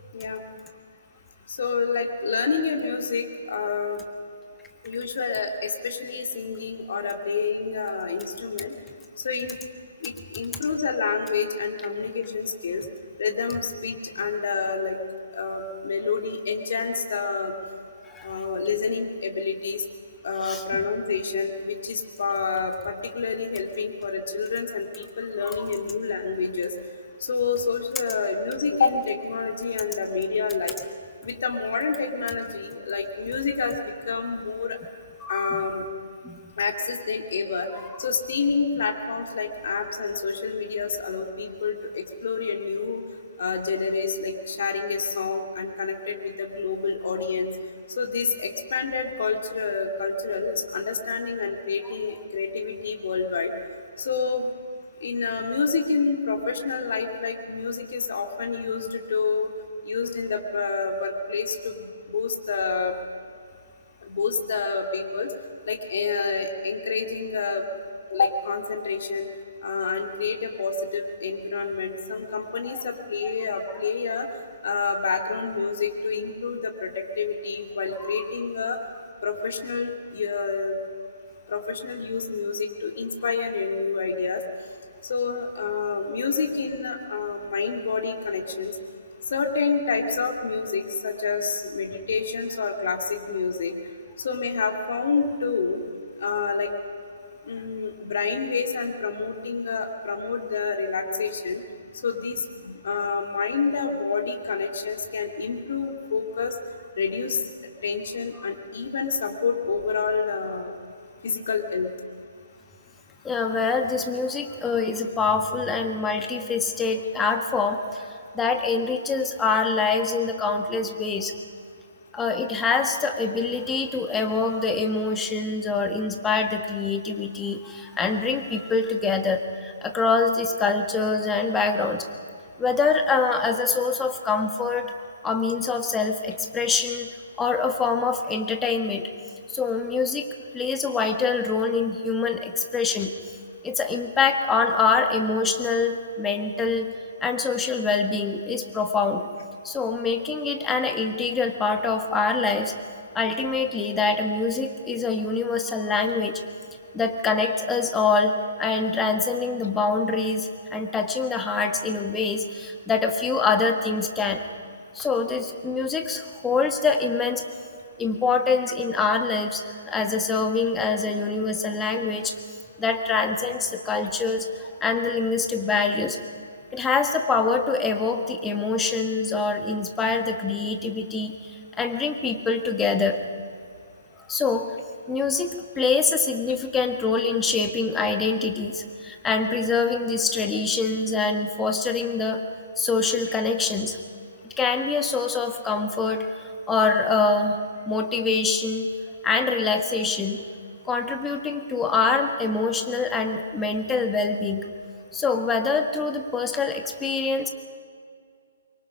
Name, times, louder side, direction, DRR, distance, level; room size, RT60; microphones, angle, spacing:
voice 1, 1.5-4.0 4.8-8.7 9.2-9.6 10.0-12.8 13.2-15.0 15.3-17.5 18.2-19.8 20.2-26.7 27.2-30.7 31.2-34.8 35.3-35.9 36.6-37.7 38.0-43.0 43.4-47.5 48.0-53.5 54.0-54.5 55.0-59.5 59.8-62.9 64.0-65.3 65.7-67.6 68.1-69.3 69.6-74.3 74.6-78.8 79.2-80.8 81.5-84.4 85.1-88.8 89.3-93.7 94.2-95.8 96.2-96.7 97.5-101.6 102.0-106.5 107.0-107.4 107.8-110.7 111.2-111.9, left 5 dB, 55° left, 3 dB, 2.5 m, -28 dB
voice 2, 35.2-35.7 36.2-36.4 72.7-72.8 73.2-73.3 113.2-121.3 122.1-132.0 132.6-134.9 135.2-137.1 137.4-139.1 139.5-140.3 140.5-143.4 143.6-146.9 147.2-149.3 149.6-152.7 153.1-156.4 156.9-164.4 164.9-167.4 168.0-172.3 172.8-176.2 176.7-183.2 184.3-184.8 185.1-192.4 192.8-194.0 194.6-197.6 197.9-200.4 200.8-204.7 205.1-207.5, left 4 dB, 10° left, 4 dB, 1.4 m, -25 dB
24.0 x 23.5 x 5.5 m, 2.3 s
figure-of-eight pair, 135°, 0 cm